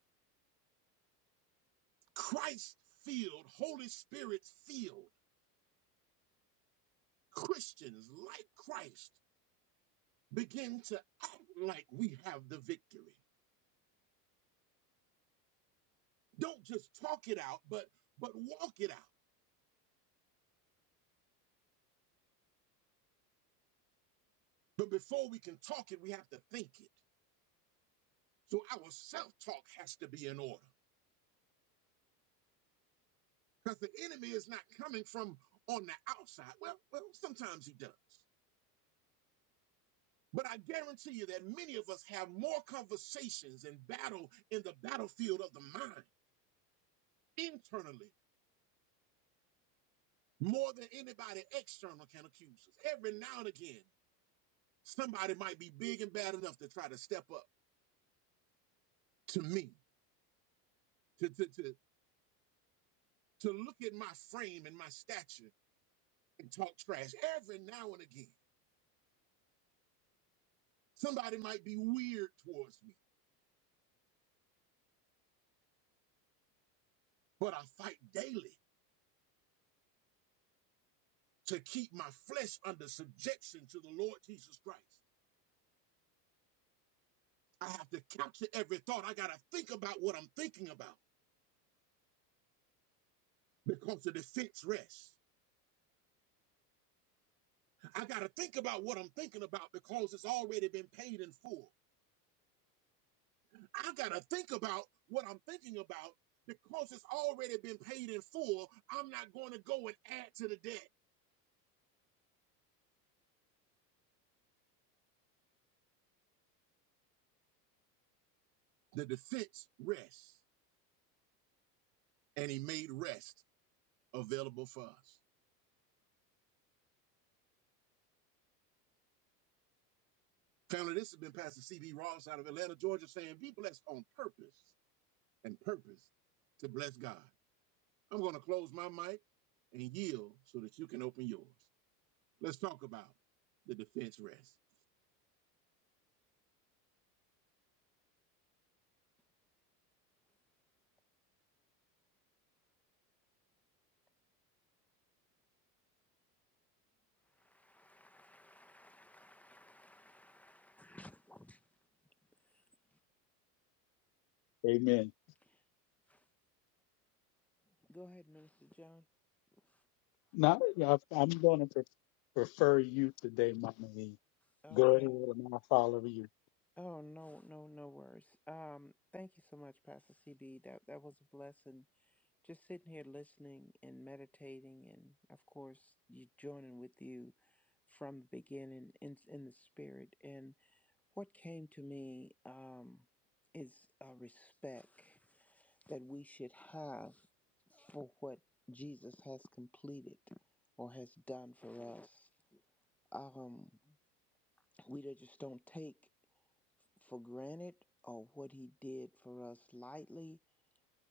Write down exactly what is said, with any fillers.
Christ-filled, Holy Spirit-filled Christians like Christ begin to act like we have the victory. Don't just talk it out, but, but walk it out. But before we can talk it, we have to think it. So our self-talk has to be in order. Because the enemy is not coming from on the outside. Well, well, sometimes he does. But I guarantee you that many of us have more conversations and battle in the battlefield of the mind, internally, more than anybody external can accuse us. Every now and again, somebody might be big and bad enough to try to step up to me, to, to, to, to look at my frame and my stature and talk trash. Every now and again, somebody might be weird towards me. But I fight daily to keep my flesh under subjection to the Lord Jesus Christ. I have to capture every thought. I got to think about what I'm thinking about. Because the defense rests. I got to think about what I'm thinking about because it's already been paid in full. I got to think about what I'm thinking about because it's already been paid in full. I'm not going to go and add to the debt. The defense rests, and he made rest available for us. Family, this has been Pastor C B Ross out of Atlanta, Georgia, saying be blessed on purpose and purpose to bless God. I'm going to close my mic and yield so that you can open yours. Let's talk about the defense rest. Amen. Go ahead, Minister John. Now, I'm going to pre- prefer you today, Mama E. Go ahead Okay. and I'll follow you. Oh, no, no, no worries. Um, thank you so much, Pastor C B. That that was a blessing. Just sitting here listening and meditating, and of course, you joining with you from the beginning in in the spirit. And what came to me um, is a respect that we should have for what Jesus has completed or has done for us. Um, we just don't take for granted or what he did for us lightly,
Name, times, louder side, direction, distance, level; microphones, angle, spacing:
voice 1, 2.2-2.7 3.0-5.1 7.3-9.1 10.3-13.1 16.4-17.9 18.2-19.1 24.8-26.9 28.5-30.6 33.6-35.4 35.7-37.9 40.3-46.0 47.4-48.1 50.4-53.8 54.9-57.5 59.3-59.7 61.2-61.8 63.4-65.5 66.4-68.3 71.0-72.9 77.4-78.6 81.5-84.8 87.6-90.9 93.7-95.1 97.8-101.7 103.5-106.1 106.5-110.9 118.9-120.4 122.4-123.3 124.1-125.2 130.7-134.5 135.4-136.1 136.6-137.3 138.1-139.2 139.7-141.5 142.4-143.1 143.7-144.5, right 23 dB, 70° right, 2.3 m, -42 dB
voice 2, 157.4-161.6 166.1-166.2 167.9-169.0 174.6-175.1 176.8-181.8 182.4-187.5 187.9-190.8 191.2-193.1 193.5-197.3 197.7-198.4 198.7-200.4 200.8-202.6 203.1-204.0 204.7-206.0 207.0-210.4, left 1 dB, 5° left, 1.5 m, -51 dB
voice 3, 164.6-165.1 170.3-171.8 172.4-174.2 174.7-176.3, left 30 dB, 50° left, 0.7 m, -30 dB
hypercardioid pair, 90°, 49 cm